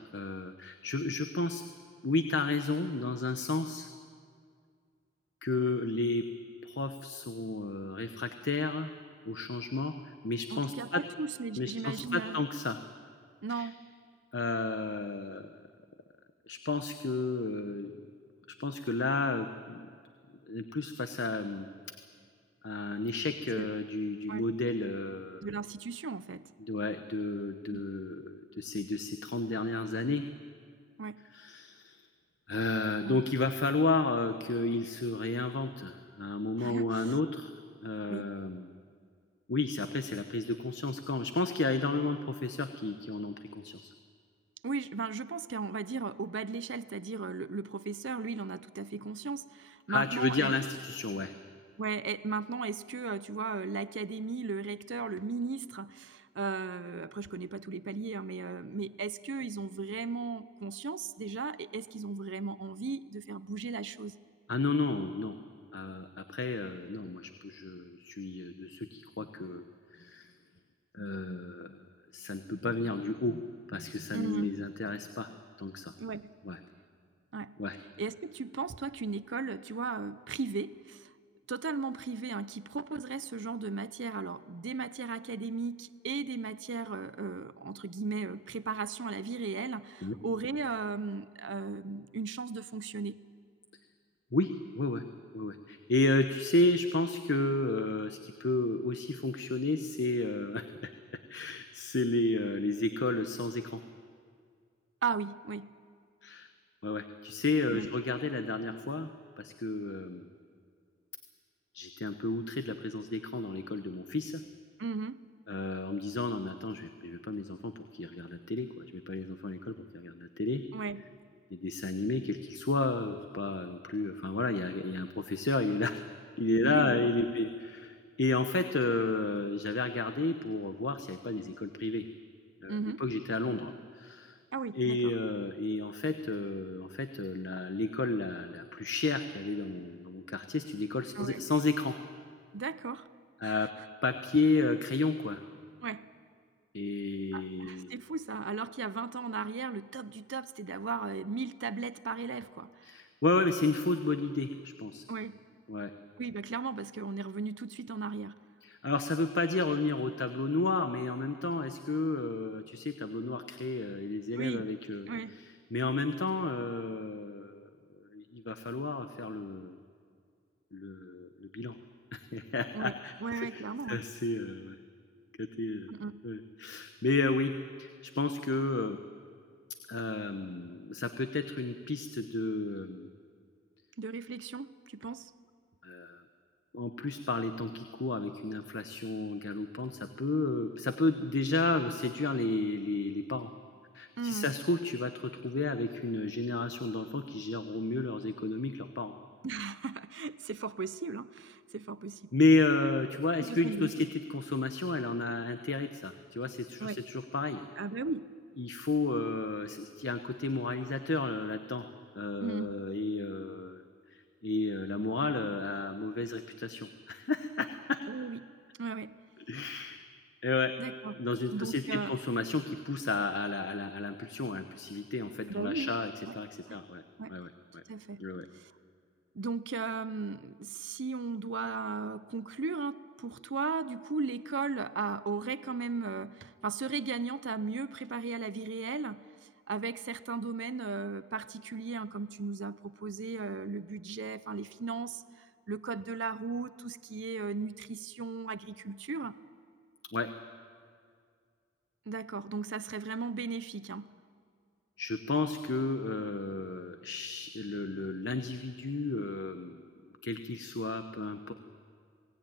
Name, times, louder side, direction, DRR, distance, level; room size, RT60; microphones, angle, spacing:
voice 1, 0.0-1.6 2.0-3.9 5.4-6.3 6.6-8.9 9.3-11.0 11.6-12.8 13.5-13.7 14.3-15.5 16.5-17.9 18.6-19.9 20.5-21.7 22.6-25.4 26.6-30.2 31.3-32.0 32.5-38.7 39.5-43.9 49.9-51.3 64.5-65.4 65.7-69.6 69.9-70.3 70.9-71.8 72.1-73.4 73.7-75.9 76.4-76.6 77.6-77.8 90.0-90.1 94.3-95.0 95.3-100.9 101.3-103.8 106.2-106.5 106.8-109.1 109.4-110.3 111.7-114.4 115.5-120.6 121.5-126.0 126.4-132.1 132.6-134.4 134.7-142.0 143.4-143.7 144.0-145.4 146.7-147.9 152.8-155.0 155.7-155.9 158.6-165.1 165.7-167.7 168.1-169.8 170.7-171.7 172.1-174.8 175.4-175.9 176.2-177.5 177.8-179.0 179.9-183.1 185.8-186.2 186.7-193.5 193.9-199.1 202.3-207.6 208.6-211.9 212.1-213.8 214.4-218.0 219.5-220.0 220.4-220.7 221.2-227.0 227.3-227.5 228.2-228.4 250.1-250.3 255.0-259.9 260.2-261.5, left 3 dB, 75° left, 8 dB, 1.0 m, -32 dB
voice 2, 10.5-12.4 13.4-13.8 23.5-23.7 24.3-24.4 25.4-26.5 27.7-27.8 31.0-31.2 33.0-33.2 36.6-37.1 38.1-38.3 44.6-50.5 51.8-64.2 74.1-74.5 76.0-76.3 77.3-77.6 78.0-81.1 81.5-93.2 105.0-105.7 107.7-107.9 114.8-115.2 120.7-121.0 126.6-127.4 132.7-133.0 134.5-135.1 141.2-141.5 142.5-143.1 143.4-143.6 145.8-146.1 147.3-152.9 155.1-155.4 156.2-158.4 164.4-164.7 165.1-165.4 172.7-174.0 175.9-176.2 184.0-185.3 194.2-194.5 199.4-202.3 203.4-204.1 206.8-207.0 207.8-208.3 212.4-212.7 218.1-218.4 218.8-219.1 220.8-221.2 221.5-222.2 225.5-226.0 226.3-226.4 226.7-226.8 227.2-227.3 227.9-228.2 228.5-228.7 229.3-239.2 239.7-245.2 245.7-249.4 252.1-254.1, right 4 dB, 90° right, 15 dB, 0.7 m, -36 dB
27.5 x 19.5 x 9.0 m, 2.1 s
head